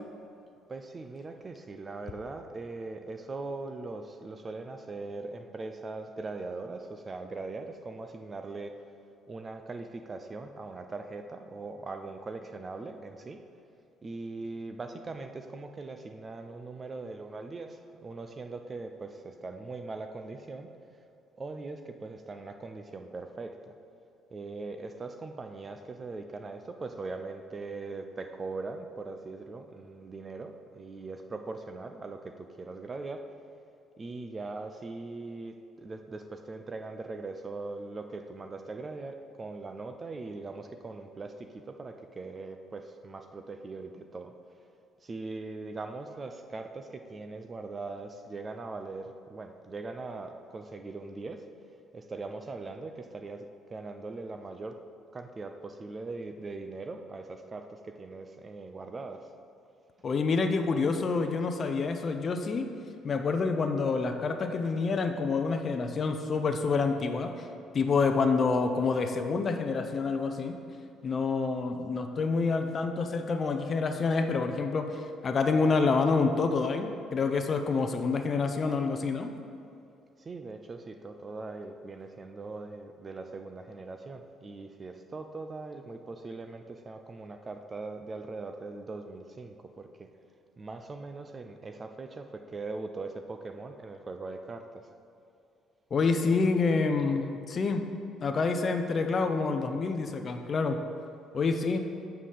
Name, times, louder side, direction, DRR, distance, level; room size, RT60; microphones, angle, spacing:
voice 1, 0.7-8.8 9.3-13.4 14.0-20.7 21.4-23.7 24.3-33.3 34.0-44.4 45.0-51.5 51.9-54.8 55.1-59.3 80.2-90.1 90.6-94.9, right 3 dB, 25° right, 7 dB, 0.4 m, -40 dB
voice 2, 60.0-62.7 63.0-67.4 67.7-70.6 71.0-79.3 95.9-97.8 98.2-100.8 101.3-101.8, left 4 dB, 35° left, 6 dB, 0.6 m, -27 dB
7.2 x 5.8 x 6.5 m, 2.5 s
cardioid pair, 140°, 0 cm